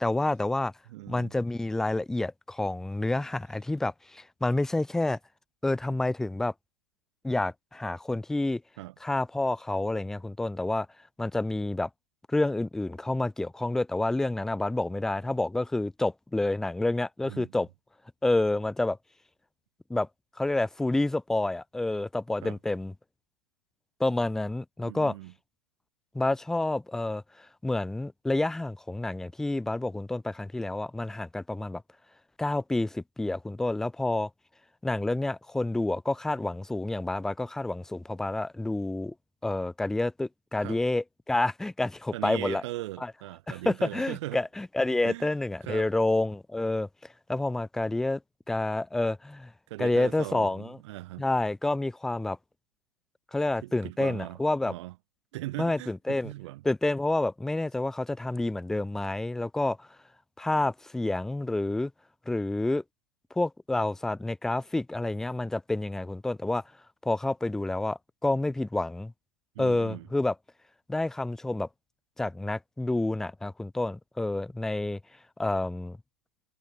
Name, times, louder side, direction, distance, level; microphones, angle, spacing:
voice 1, 0.0-0.7 1.1-5.2 5.6-6.5 7.2-8.6 9.0-10.9 11.2-11.9 12.3-17.7 18.2-19.0 19.9-20.1 20.4-22.9 24.0-25.1 26.1-31.8 32.4-34.3 34.8-39.1 39.4-42.6 43.0-43.1 43.5-46.9 47.3-48.2 48.5-49.5 49.8-50.8 51.2-52.4 53.3-54.7 55.6-56.3 56.6-59.9 60.4-61.9 62.3-62.8 63.4-66.6 67.0-69.1 69.6-70.3 70.9-71.7 72.2-75.0 75.4-76.0, left 2 dB, 5° left, 0.4 m, -29 dB
voice 2, 0.9-1.3 8.8-8.9 17.2-17.5 22.4-22.6 24.8-25.3 40.6-40.8 42.1-44.4 45.0-45.3 45.6-45.9 49.7-51.2 53.6-54.4 54.6-54.9 55.3-56.6 69.5-70.1, right 18 dB, 50° right, 4.2 m, -39 dB
hypercardioid pair, 130°, 18 cm